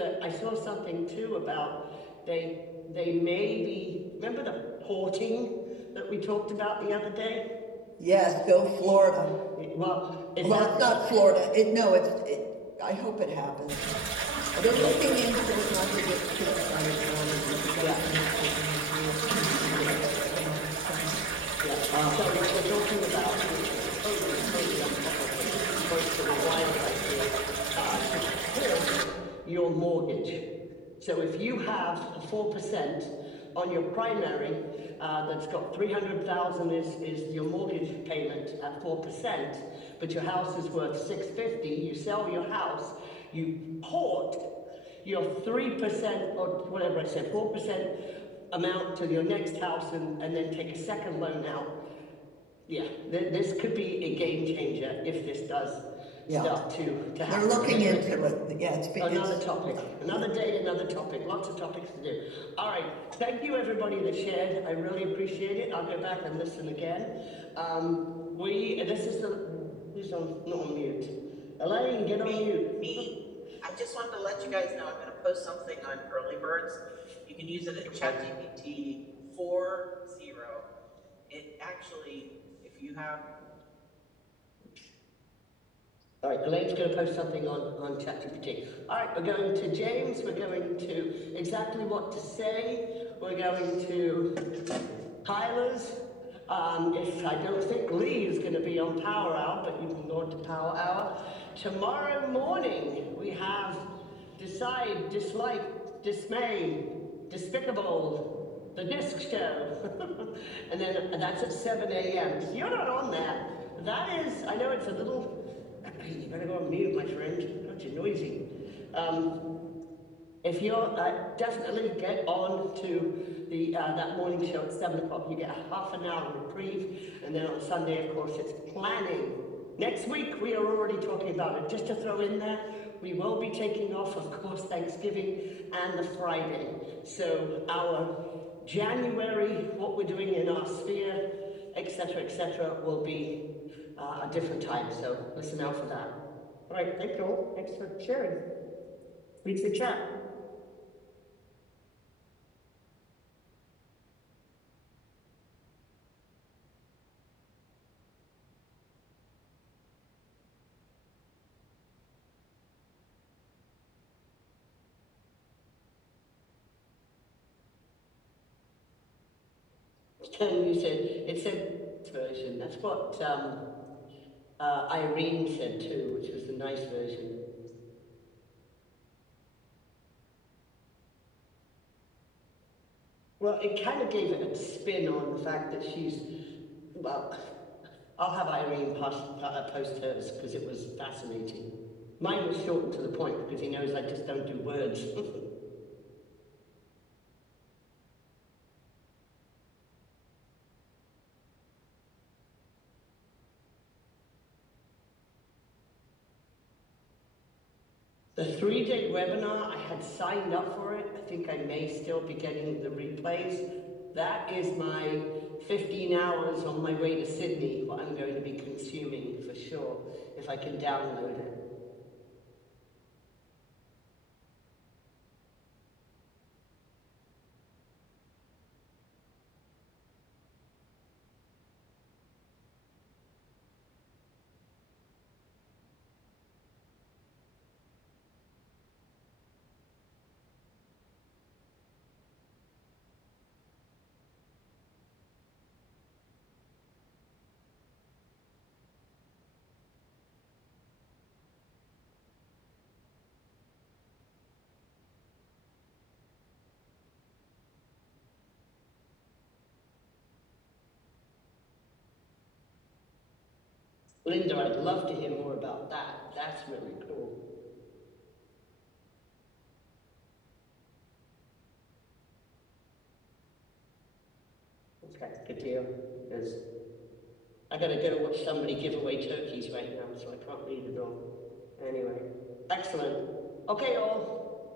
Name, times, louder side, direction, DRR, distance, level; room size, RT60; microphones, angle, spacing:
voice 1, 0.0-1.7 2.3-2.5 2.9-4.5 4.8-7.4 9.6-10.7 11.1-11.2 12.8-13.0 14.4-15.0 17.7-18.0 19.7-20.0 21.6-21.8 22.1-28.2 28.5-30.4 31.0-43.5 43.8-44.2 44.7-48.2 48.5-52.1 52.7-58.0 59.0-68.0 68.3-71.1 71.6-72.6 73.5-73.6 78.0-78.1 84.8-84.9 86.2-94.4 95.2-96.0 96.3-105.6 106.0-106.8 107.3-108.2 108.8-109.8 110.2-115.6 115.8-118.3 118.6-119.3 120.4-129.3 129.8-138.3 138.6-143.4 143.7-146.1 146.7-148.3 149.4-150.0 170.2-171.6 172.1-173.6 174.6-177.3 183.4-186.6 186.9-187.5 188.2-191.6 192.2-195.2 208.4-213.8 214.1-221.5 264.2-267.3 275.2-275.3 275.6-275.9 276.3-276.5 277.7-281.1 281.8-282.2 282.7-283.2 283.7-284.3, left 1 dB, 35° left, -2 dB, 4.0 m, -33 dB
voice 2, 8.0-9.3 10.4-12.4 12.8-13.9 14.5-21.2 21.9-22.2 56.3-56.5 57.3-59.2 59.6-59.7 60.1-60.2, right 3 dB, 45° right, 2 dB, 1.0 m, -27 dB
sound 1, 13.7-29.1, right 5 dB, 80° right, 1.1 m, -31 dB
voice 3, 67.2-67.6 69.6-71.6 72.2-72.5 72.8-80.6 81.3-82.3 82.6-83.6 93.1-93.2 93.5-93.8 94.4-95.3 96.2-96.5 97.4-97.7 100.0-101.9 102.4-102.6 102.9-104.7 108.3-108.9 109.2-109.3 109.9-111.4 111.6-111.7 112.1-119.8, equal, 5° right, -3 dB, 0.9 m, -42 dB
21.5 x 14.0 x 2.3 m, 2.2 s
wide cardioid pair, 180°, 20 cm